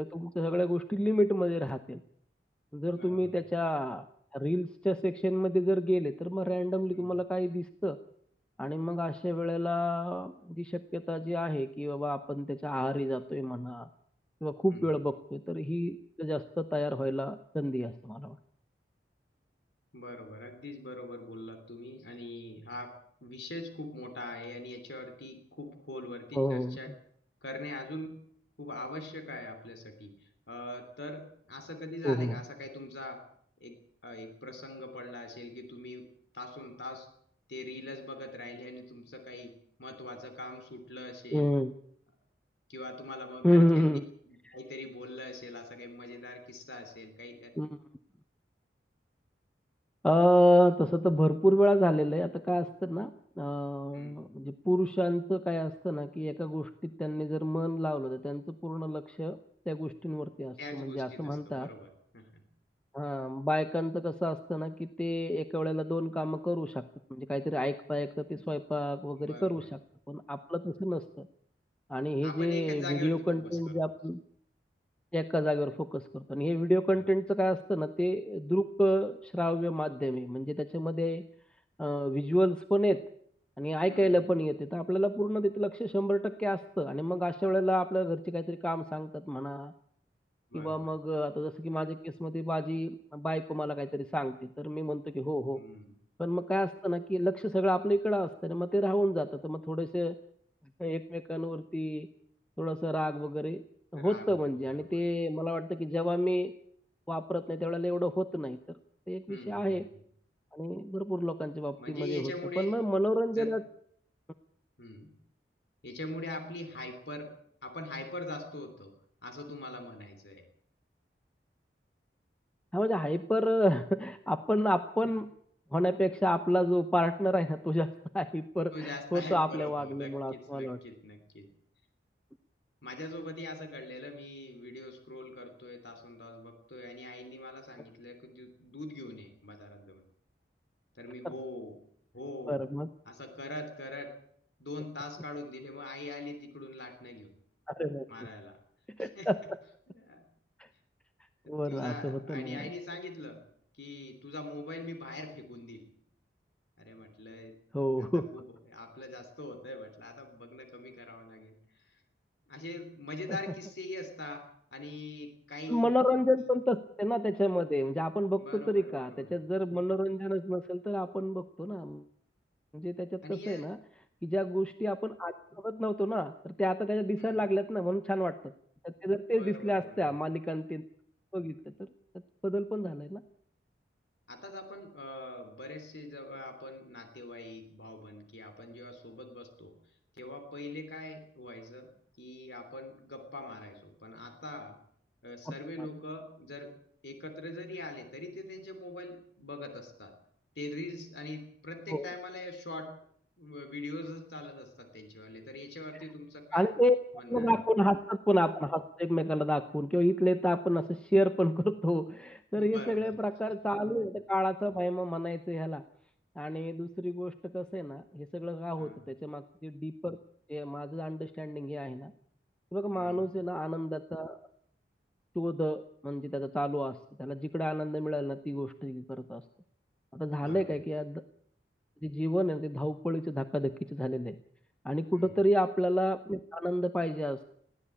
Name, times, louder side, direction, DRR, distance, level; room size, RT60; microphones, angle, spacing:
voice 1, 0.0-2.0 2.7-4.0 4.3-8.0 8.6-13.9 14.4-18.4 26.3-26.8 32.0-32.3 41.3-41.7 43.4-44.0 44.5-44.6 47.6-47.7 50.0-59.4 59.7-61.7 62.9-69.6 70.1-71.3 71.9-74.2 75.1-81.2 81.8-83.0 83.6-89.7 90.5-95.6 96.2-100.2 100.8-102.1 102.6-103.6 103.9-106.5 107.1-108.8 109.1-109.8 110.5-113.6 122.7-125.3 125.7-130.8 141.2-141.3 142.5-142.9 147.7-148.1 149.0-149.4 150.6-150.7 151.5-152.7 157.7-158.3 165.7-172.1 172.7-173.8 174.2-178.4 178.8-180.8 181.3-181.9 182.4-183.2 195.5-195.6 201.9-202.1 206.5-207.0 207.3-215.8 216.4-220.2 220.5-222.1 222.7-224.4 225.3-229.4 230.1-231.2 232.0-234.4 234.8-237.5, equal, 5° left, 8 dB, 0.8 m, -30 dB
voice 2, 2.9-3.4 6.9-7.1 14.7-15.0 19.9-26.9 27.4-28.2 28.6-33.2 33.6-37.1 37.5-41.5 42.7-44.0 44.3-47.5 53.9-54.3 60.6-62.4 69.1-69.7 72.2-73.8 76.9-77.0 83.9-84.2 90.5-90.9 95.5-95.9 103.9-105.0 109.3-110.0 111.8-112.7 113.3-113.5 114.8-115.1 115.8-117.3 117.6-118.9 119.2-120.5 128.7-131.5 132.8-140.0 141.0-141.8 142.1-142.7 143.0-144.1 144.6-147.3 148.1-148.6 149.0-149.3 149.9-150.2 151.4-153.4 153.8-155.9 156.8-157.6 158.0-161.6 162.5-165.8 166.4-166.5 168.4-169.3 173.2-173.7 177.2-177.5 179.3-180.0 184.3-189.7 190.1-191.9 192.2-194.8 195.2-196.7 197.0-200.2 200.5-203.0 203.4-206.7 207.2-207.5 212.5-213.1 218.8-219.1 222.9-223.3 230.4-230.7 235.1-235.4, left 2 dB, 75° left, 8 dB, 3.3 m, -43 dB
21.0 x 15.5 x 8.5 m, 0.65 s
head